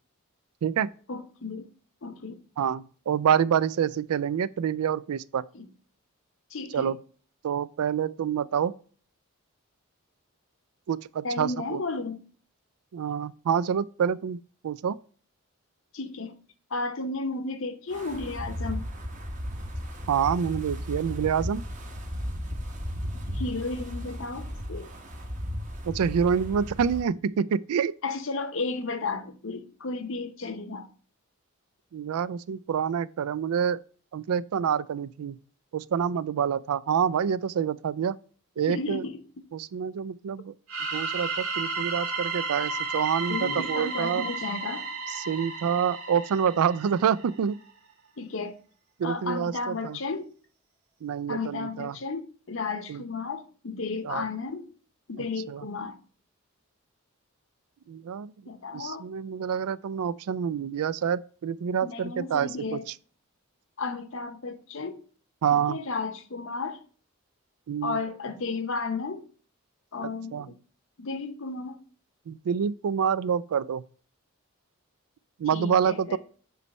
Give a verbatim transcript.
ठीक है। Okay. Okay. हाँ, और बारी बारी से ऐसे खेलेंगे ट्रिविया और क्विज पर। ठीक है। चलो, तो पहले तुम बताओ कुछ अच्छा पहले सा मैं पूछ। बोलूं? हाँ चलो, पहले तुम पूछो। ठीक है। आ, तुमने मूवी देखी है मुगले आजम? हाँ मैंने देखी है मुगले आजम। हीरोइन बताओ उसकी। अच्छा, हीरोइन में तो नहीं है। अच्छा चलो एक बता दो, कोई कोई भी एक चलेगा। यार उसमें पुराना एक्टर है मुझे, मतलब एक तो अनारकली थी, उसका नाम मधुबाला था। हाँ भाई ये तो सही बता दिया। एक उसमें जो मतलब दूसरा था पृथ्वीराज करके था, ऐसे चौहान था, इसका कपूर था, पॉइंट मिल जाएगा। सिंह था। ऑप्शन बता दो जरा। ठीक है। अ, पृथ्वीराज अमिताभ तो था। बच्चन। नहीं ये तो नहीं अमिताभ था। बच्चन, राजकुमार, देव अच्छा। आनंद, दिलीप अच्छा कुमार। यार बताओ। इसमें मुझे लग रहा है तुमने ऑप्शन में नहीं दिया, शायद पृथ्वीराज करके मैंने था सही ऐसे दिया। कुछ। अमिताभ बच्चन, ठीक है, हाँ। राजकुमार हम्म, और देव आनंद और अच्छा, दिलीप कुमार। दिलीप कुमार लॉक कर दो। ठीक मधुबाला है को तो। फिर।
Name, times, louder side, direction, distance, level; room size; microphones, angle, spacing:
voice 1, 1.1-1.7 2.0-2.4 5.5-5.7 6.5-7.0 11.2-12.2 15.9-16.3 16.7-18.9 23.1-24.9 28.0-30.9 38.6-39.2 43.3-44.9 48.2-48.6 49.0-50.3 51.3-54.7 55.1-56.0 58.5-59.0 61.8-62.8 63.8-65.0 65.5-66.8 67.8-69.3 69.9-70.6 71.0-71.8 75.5-76.2, left 3 dB, 60° left, 0.8 m, -33 dB
voice 2, 2.6-5.4 6.7-7.0 7.4-8.7 10.9-11.8 12.9-14.4 14.6-15.0 20.1-21.6 25.9-28.0 31.9-33.8 34.1-35.4 35.7-38.2 38.6-39.0 39.5-40.5 40.9-44.2 45.2-47.6 49.0-50.0 51.0-52.0 52.9-53.0 54.0-54.2 55.5-55.6 57.9-58.3 58.7-62.8 65.4-65.8 67.7-68.0 70.0-70.5 72.3-73.8 75.4-76.2, right 7 dB, 85° right, 0.4 m, -27 dB
Wind, 17.9-27.1, equal, 35° right, 1.0 m, -35 dB
sound 1, 40.7-47.3, right 4 dB, 70° right, 1.8 m, -33 dB
8.0 x 3.2 x 5.3 m
head